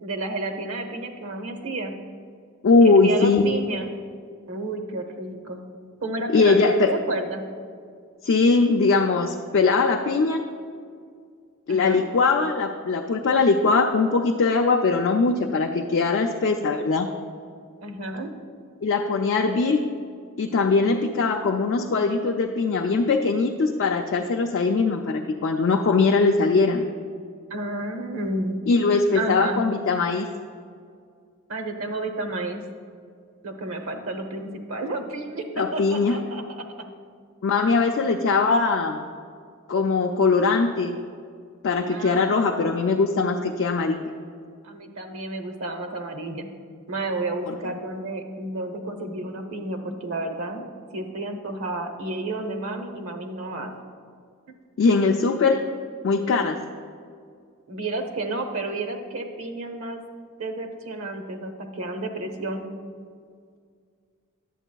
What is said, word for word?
de la gelatina de piña que mami hacía, que Uy, hervía la sí. piña. Uy, qué rico. ¿Cómo era que Y la ella, hacía? ¿Usted se pe- acuerda? sí, digamos, pelaba la piña, la Ajá. licuaba, la, la pulpa la licuaba con un poquito de agua, pero no mucha, para que quedara espesa, ¿verdad? Ajá. Y la ponía a hervir y también le picaba como unos cuadritos de piña bien pequeñitos para echárselos ahí mismo, para que cuando uno comiera le salieran. Ah, Y lo ah, espesaba con no. Vitamaíz. Ah, yo tengo Vitamaíz. Lo que me falta, lo principal, la piña. La piña. Mami a veces le echaba como colorante para que quedara Ah, roja, pero a mí me gusta más que quede amarilla. a mí también me gustaba más amarilla. Madre, voy a Porque buscar dónde, dónde conseguir una piña, porque la verdad, sí estoy antojada. Y he ido donde mami y mami no hace. y en el súper, muy caras. Vieras que no, pero vieras qué piñas más decepcionantes, hasta que dan depresión.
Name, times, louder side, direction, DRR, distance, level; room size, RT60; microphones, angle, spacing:
voice 1, 0.0-2.0 2.8-3.9 4.5-5.6 6.0-7.4 11.7-12.0 17.8-18.3 27.5-28.7 29.1-29.6 31.5-32.6 33.4-36.9 41.9-42.6 44.6-46.5 46.9-50.7 50.9-53.7 57.7-60.0 60.4-62.7, right 2 dB, 70° right, 5 dB, 0.8 m, -31 dB
voice 2, 2.6-3.4 6.3-6.9 8.2-10.4 11.7-17.1 18.8-19.8 20.4-26.9 28.7-30.3 35.6-36.2 37.4-39.0 39.7-41.0 41.6-44.0 47.5-47.6 54.8-55.6 56.0-56.6, left 4 dB, 60° left, 2 dB, 0.4 m, -21 dB
11.0 x 7.9 x 2.3 m, 2.1 s
head